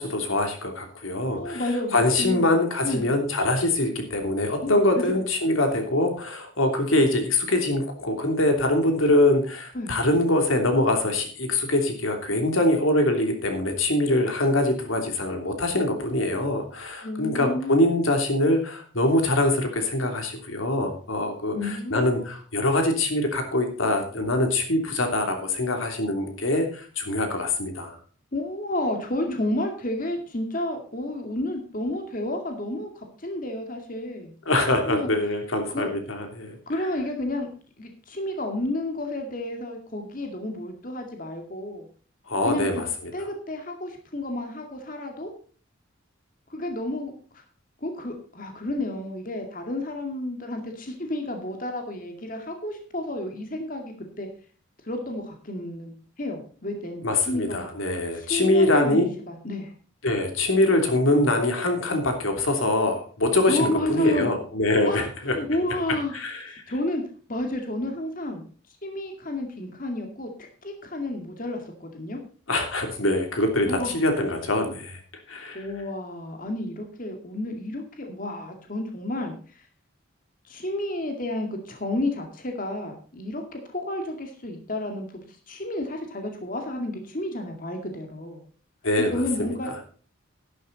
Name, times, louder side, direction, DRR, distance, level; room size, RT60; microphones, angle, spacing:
voice 1, 0.0-28.0 34.4-36.6 42.3-43.1 57.0-59.0 60.0-65.3 66.1-66.5 72.5-75.0 75.3-75.7 88.8-89.5, left 1 dB, 90° left, 4 dB, 3.1 m, -24 dB
voice 2, 1.4-2.5 2.8-3.1 4.6-5.0 9.7-9.9 17.0-18.0 21.5-22.3 28.3-34.3 34.8-35.1 35.7-35.9 36.7-37.5 37.8-41.9 42.5-42.8 43.1-45.3 46.5-47.4 47.8-54.3 54.8-57.6 58.1-59.7 63.5-64.3 64.9-66.1 66.7-67.0 67.3-68.4 68.8-70.3 70.6-72.2 73.6-73.9 75.5-79.6 80.5-88.4 89.1-89.7, left 1 dB, 40° left, 4 dB, 2.2 m, -31 dB
12.0 x 11.5 x 4.1 m, 0.41 s
head